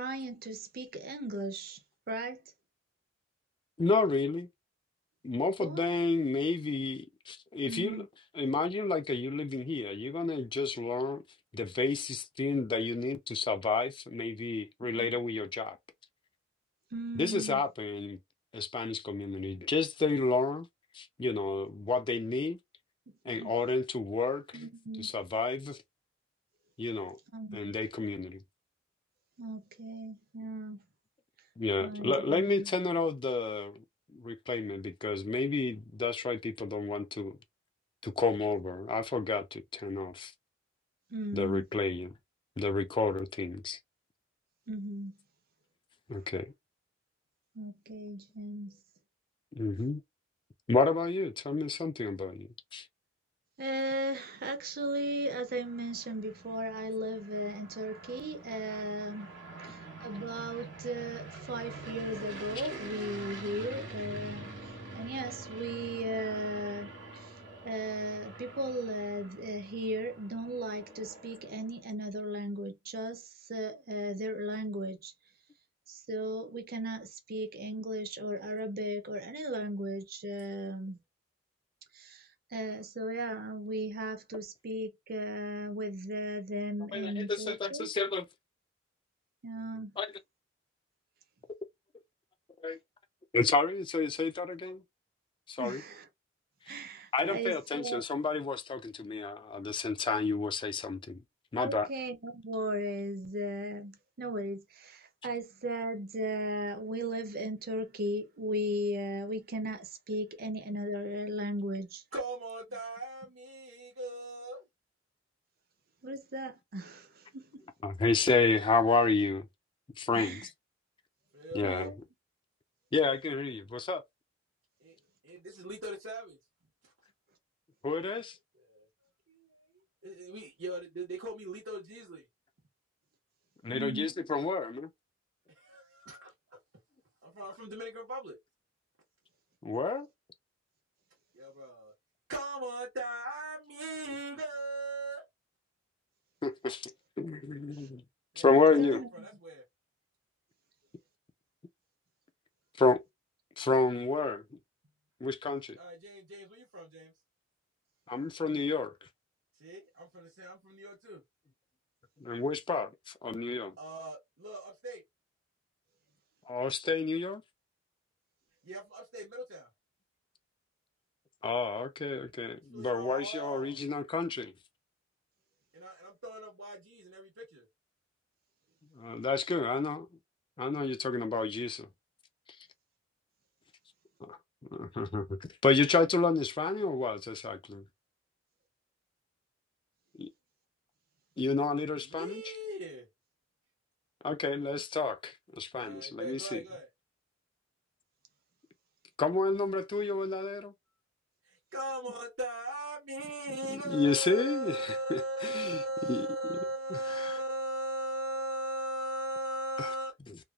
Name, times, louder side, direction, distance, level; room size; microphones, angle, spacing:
voice 1, 0.0-1.8 2.1-2.4 5.6-5.9 7.6-8.1 14.9-15.2 16.9-17.6 23.3-23.5 24.5-25.1 27.3-27.7 29.4-30.8 31.8-32.7 41.1-41.6 44.7-45.2 47.5-48.8 53.6-59.3 59.6-59.8 60.0-64.5 64.9-67.3 67.6-75.1 75.9-81.0 81.9-87.9 89.4-89.9 95.6-96.1 96.7-98.0 101.6-112.0 116.0-117.6 120.2-120.5 121.6-121.9 133.7-134.1 147.8-147.9 148.5-149.1, right 1 dB, 50° right, 0.7 m, -36 dB
voice 2, 3.8-4.5 5.2-8.0 8.4-11.2 11.5-15.8 17.2-18.2 18.5-20.7 20.9-22.6 23.2-24.6 25.0-25.8 26.8-27.2 27.5-28.4 31.6-33.8 34.1-37.4 38.0-40.3 41.3-42.1 42.6-43.8 46.1-46.5 49.5-50.0 50.7-52.9 62.6-62.7 86.9-88.2 90.0-90.1 92.6-92.8 93.3-94.8 95.5-95.8 96.7-96.8 97.1-101.2 101.5-101.9 117.8-119.5 120.0-120.5 121.5-121.9 122.9-124.0 127.8-128.4 133.6-134.9 139.6-140.1 146.4-146.9 147.2-148.0 148.4-149.0 152.8-153.0 153.6-154.4 155.2-155.8 158.1-158.9 162.2-163.8 166.5-167.4 171.4-174.5 178.9-180.1 180.6-181.9 184.2-184.4 184.7-187.8 190.2-190.3 191.4-192.5 194.2-196.6 199.2-200.7 203.5-206.6 206.9-207.4 209.8-209.9 210.3-210.4, left 4 dB, 25° left, 0.4 m, -31 dB
sound 1, 54.6-71.8, right 2 dB, 70° right, 1.4 m, -46 dB
voice 3, 112.1-114.6 121.3-121.9 124.8-124.9 125.2-126.4 128.7-128.8 129.3-129.6 130.0-132.2 135.6-136.3 137.2-138.4 141.3-141.9 142.3-145.2 148.3-148.4 148.9-149.6 155.8-157.1 159.6-161.2 163.8-165.0 168.6-169.7 172.7-173.8 175.7-177.6 192.1-193.1 195.8-196.9 201.7-210.1, right 1 dB, 90° right, 1.1 m, -38 dB
3.2 x 2.2 x 2.3 m
head